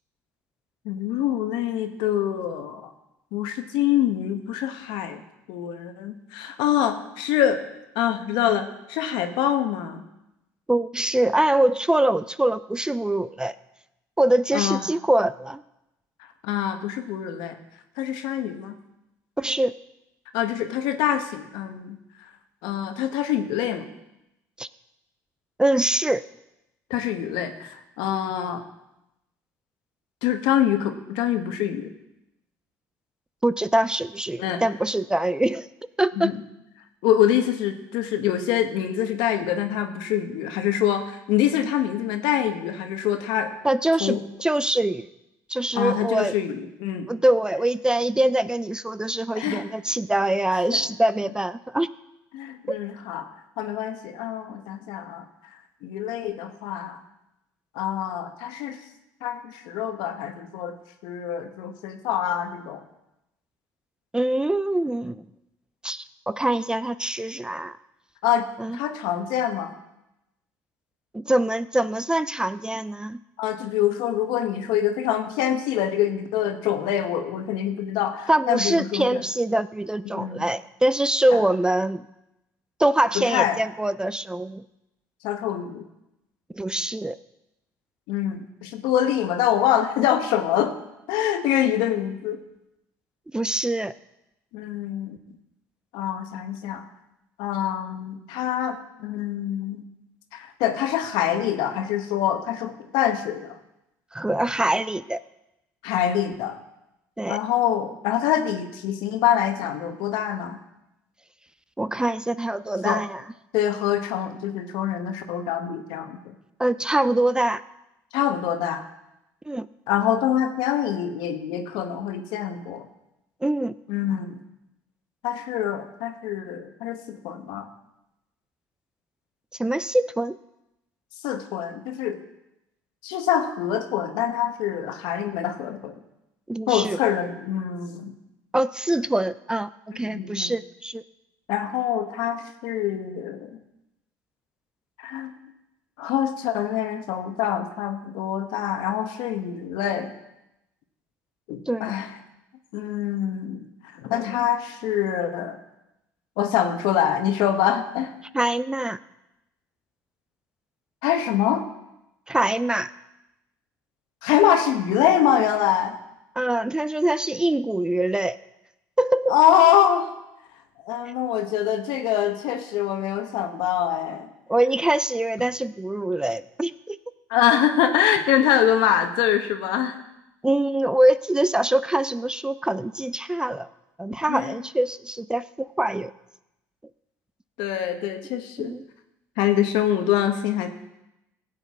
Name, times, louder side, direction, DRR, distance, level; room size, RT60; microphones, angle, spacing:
voice 1, 0.8-2.9 3.3-5.2 5.5-7.6 7.9-10.0 14.5-14.8 16.4-17.6 18.0-18.7 20.3-22.0 22.6-23.9 26.9-28.6 30.2-31.9 34.4-34.6 36.2-36.4 37.0-43.5 44.0-44.2 45.7-47.1 49.4-49.7 50.7-50.8 52.3-53.3 53.6-55.2 55.8-57.0 57.7-58.8 59.2-60.7 61.0-62.8 68.2-69.7 73.4-79.2 80.1-80.4 83.1-83.6 85.2-85.8 88.1-90.7 91.1-92.4 94.5-95.2 95.9-96.8 97.4-99.8 100.3-103.6 105.8-106.6 107.3-110.6 112.8-113.0 113.5-116.3 118.1-118.8 119.9-122.9 123.9-124.4 125.2-127.7 131.2-132.2 133.0-135.9 136.7-138.1 140.0-140.5 141.5-143.5 145.0-145.3 146.0-150.1 151.5-152.1 152.7-153.6 153.9-155.6 156.4-158.1 161.0-161.6 164.2-166.0 169.3-170.1 170.8-174.3 177.3-180.0 184.3-184.6 187.6-188.7 189.4-190.7, left 10 dB, 75° left, 7 dB, 1.1 m, -25 dB
voice 2, 10.7-13.5 14.2-15.6 19.4-19.7 24.6-24.7 25.6-26.2 33.4-35.7 36.0-36.3 43.6-45.1 45.5-46.3 47.1-51.9 52.7-52.8 64.1-65.3 65.8-67.8 68.6-68.8 71.1-73.2 78.3-82.1 82.8-84.6 86.5-87.2 93.3-93.9 104.1-105.2 107.2-107.4 111.8-113.2 116.6-117.6 119.5-119.7 123.4-123.7 129.6-130.4 136.5-137.0 138.5-141.0 151.7-151.9 158.3-159.0 162.3-162.9 166.4-168.4 169.0-169.4 174.5-177.0 180.4-183.7 184.0-186.1 188.6-188.8, right 1 dB, 10° right, 15 dB, 0.4 m, -24 dB
16.5 x 8.0 x 3.6 m, 0.89 s
hypercardioid pair, 70°, 8 cm